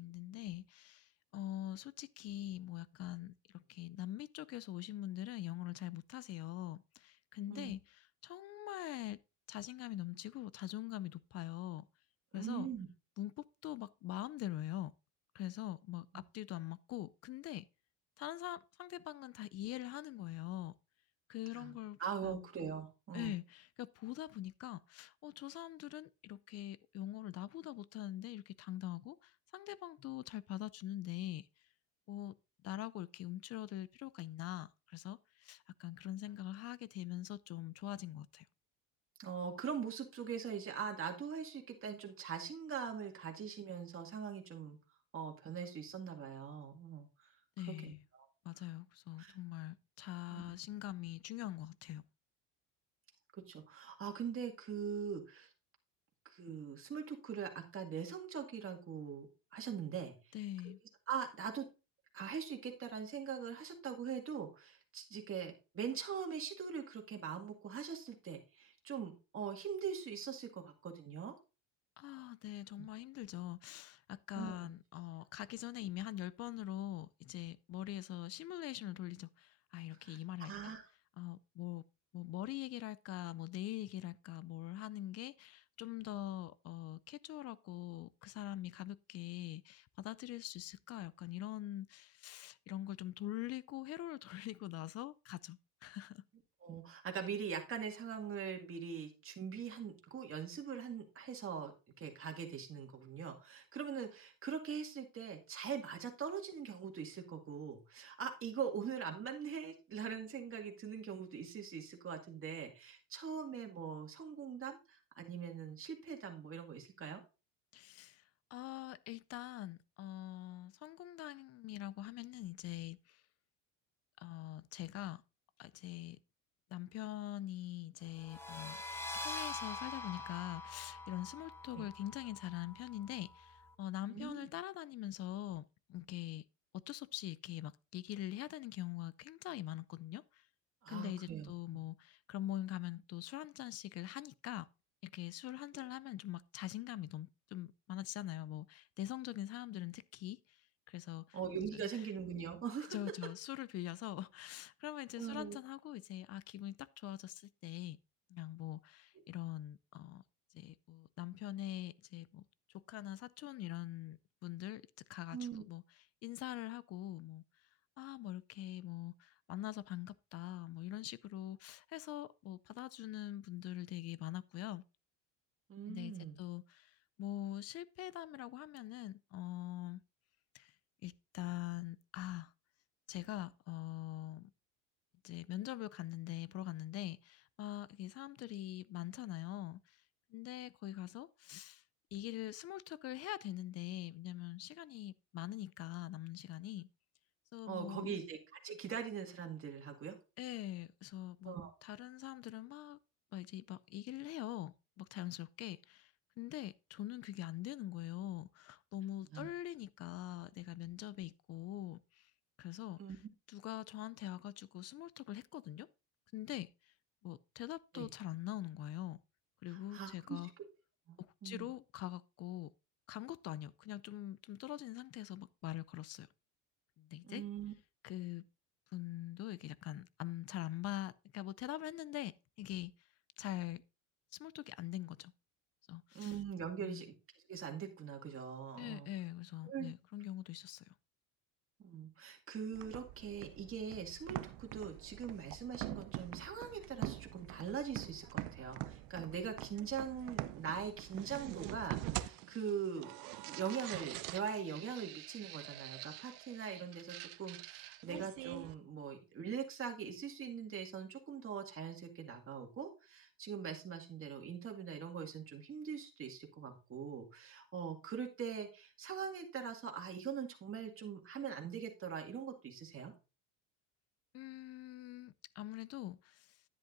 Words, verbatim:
있는데 어 솔직히 뭐 약간 이렇게 남미 쪽에서 오신 분들은 영어를 잘 못하세요. 근데 음. 정말 자신감이 넘치고 자존감이 높아요. 그래서 음. 문법도 막 마음대로 해요. 그래서 막 앞뒤도 안 맞고 근데 다른 사람 상대방은 다 이해를 하는 거예요. 그런 걸 아 보다 어 그래요? 어. 예. 그러니까 보다 보니까 '어 저 사람들은 이렇게 영어를 나보다 못하는데 이렇게 당당하고 상대방도 잘 받아주는데 뭐 나라고 이렇게 움츠러들 필요가 있나.' 그래서 약간 그런 생각을 하게 되면서 좀 좋아진 것 같아요. 어 그런 모습 속에서 이제 '아 나도 할 수 있겠다.'는 좀 자신감을 가지시면서 상황이 좀 어 변할 수 있었나 봐요. 어 그렇겠네요. 네. 맞아요. 그래서 정말 음. 자신감이 중요한 것 같아요. 그쵸. 아 근데 그 그 스몰 토크를 아까 내성적이라고 하셨는데 네. 그래서 '아 나도 아 할 수 있겠다.'라는 생각을 하셨다고 해도 지 이게 맨 처음에 시도를 그렇게 마음 먹고 하셨을 때 좀 어 힘들 수 있었을 것 같거든요. 아 네. 음. 정말 힘들죠. 어. 약간 어 가기 전에 이미 한 열 번으로 이제 머리에서 시뮬레이션을 돌리죠. '아 이렇게 이 말을 할까? 아. 어 뭐 뭐 머리 얘기를 할까? 뭐 뇌 얘기를 할까? 뭘 하는 게 좀 더 어 캐주얼하고 그 사람이 가볍게 받아들일 수 있을까?' 약간 이런 이런 걸 좀 돌리고 회로를 돌리고 나서 가죠. 어 아 그러니까 미리 약간의 상황을 미리 준비하고 연습을 한 해서 이렇게 가게 되시는 거군요. 그러면은 그렇게 했을 때 잘 맞아떨어지는 경우도 있을 거고 '아 이거 오늘 안 맞네.'라는 생각이 드는 경우도 있을 수 있을 것 같은데 처음에 뭐 성공담 아니면은 실패담 뭐 이런 거 있을까요? 아 일단 어 성공담이라고 하면은 이제 어 제가 아 이제 남편이 이제 어 해외에서 살다 보니까 이런 스몰 네. 톡을 굉장히 잘하는 편인데 어 남편을 음. 따라다니면서 이렇게 어쩔 수 없이 이렇게 막 얘기를 해야 되는 경우가 굉장히 많았거든요. 근데 아 이제 그래요. 또 뭐 그런 모임 가면 또 술 한 잔씩을 하니까 이렇게 술 한 잔을 하면 좀 막 자신감이 넘 좀 많아지잖아요. 뭐 내성적인 사람들은 특히. 그래서 어 이제 용기가 생기는군요. 그쵸, 그쵸. 술을 빌려서 그러면 이제 술 한 음. 잔하고 이제 아 기분이 딱 좋아졌을 때 그냥 뭐 이런 어 이제 뭐 남편의 이제 뭐 조카나 사촌 이런 분들 이제 가 가지고 음. 뭐 인사를 하고 뭐 "아 뭐 이렇게 뭐 만나서 반갑다." 뭐 이런 식으로 해서 뭐 받아주는 분들 되게 많았고요. 근데 이제 음. 또 뭐 실패담이라고 하면은 어 일단 아 제가 어 이제 면접을 갔는데 보러 갔는데 막 이렇게 사람들이 많잖아요. 근데 거기 가서 얘기를 스몰 톡을 해야 되는데 왜냐면 시간이 많으니까 남는 시간이. 그래서 어 뭐 거기 이제 같이 기다리는 사람들하고요? 예. 그래서 뭐 어. 다른 사람들은 막 막 이제 막 얘기를 해요, 막 자연스럽게. 근데 저는 그게 안 되는 거예요. 너무 아. 떨리니까 내가 면접에 있고. 그래서 음. 누가 저한테 와 가지고 스몰 톡을 했거든요. 근데 뭐 대답도 네. 잘 안 나오는 거예요. 그리고 아 그럴 수 제가 있겠네요. 음. 억지로 가 갖고 간 것도 아니에요. 그냥 좀 좀 떨어진 상태에서 막 말을 걸었어요. 근데 이제 음. 그분도 이게 약간 안 잘 안 받 그러니까 뭐 대답을 했는데 이게 잘 스몰 톡이 안 된 거죠. 그래서 음 연결이 음 지 계속해서 안 됐구나. 그죠? 예 어. 예. 그래서 네 음. 그런 경우도 있었어요. 음. 그렇게 이게 스몰 토크도 지금 말씀하신 것처럼 상황에 따라서 쪼끔 달라질 수 있을 것 같아요. 그러니까 내가 긴장 나의 긴장도가 그 영향을 대화에 영향을 미치는 거잖아요. 그러니까 파티나 이런 데서 쪼끔 내가 좀 뭐 릴렉스하게 있을 수 있는 데에서는 쪼끔 더 자연스럽게 나가오고 지금 말씀하신 대로 인터뷰나 이런 거에서는 좀 힘들 수도 있을 것 같고 어 그럴 때 상황에 따라서 '아 이거는 정말 좀 하면 안 되겠더라.' 이런 것도 있으세요? 음 아무래도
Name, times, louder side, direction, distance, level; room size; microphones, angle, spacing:
voice 1, 0.0-9.2 9.5-11.9 12.3-12.7 13.2-14.9 15.3-17.7 18.2-20.7 21.3-22.5 23.1-31.5 32.1-32.4 32.6-38.5 47.6-48.0 48.4-52.0 60.3-60.8 72.0-80.7 81.2-81.8 82.1-96.2 117.7-118.2 118.5-123.2 124.2-125.2 125.6-126.2 126.7-128.8 129.1-136.4 136.7-140.4 140.9-144.7 145.0-150.6 150.9-151.4 151.7-151.9 152.9-158.0 158.3-160.2 160.5-162.5 162.7-165.8 166.2-167.4 168.0-174.8 175.9-180.0 180.5-180.7 181.0-182.5 183.1-184.5 185.2-190.0 190.3-191.8 192.1-196.9 197.5-198.2 200.4-201.6 201.8-203.0 203.3-206.1 206.4-212.3 212.6-213.0 213.5-215.9 216.3-216.7 217.2-219.2 219.6-220.5 221.2-222.7 223.1-226.3 227.0-227.4 228.0-228.4 228.9-232.9 233.4-233.8 234.3-235.3 235.9-236.4 236.8-237.0 238.8-240.9 274.3-276.6, left 14 dB, 40° left, 0.5 m, -44 dB
voice 2, 12.3-12.9 21.5-23.3 39.2-44.8 45.1-47.1 47.7-48.3 49.2-49.3 50.3-50.4 53.4-55.5 56.3-60.2 61.1-61.7 62.1-71.3 74.4-74.6 80.0-80.8 96.6-117.2 131.7-131.8 134.1-134.5 140.8-141.8 151.3-153.0 155.2-155.6 165.3-165.6 175.7-176.4 197.7-198.4 198.6-200.2 201.5-201.7 209.3-209.5 213.0-213.2 217.9-218.1 219.7-220.4 221.1-221.7 227.2-227.7 236.1-237.1 237.5-239.1 239.7-239.9 241.8-253.1 253.5-273.1, right 7 dB, 35° right, 2.2 m, -42 dB
sound 1, 128.2-133.7, left 2 dB, 5° left, 1.5 m, -45 dB
sound 2, 242.7-258.7, right 17 dB, 65° right, 0.7 m, -45 dB
10.5 x 10.0 x 2.6 m
supercardioid pair, 100°, 37 cm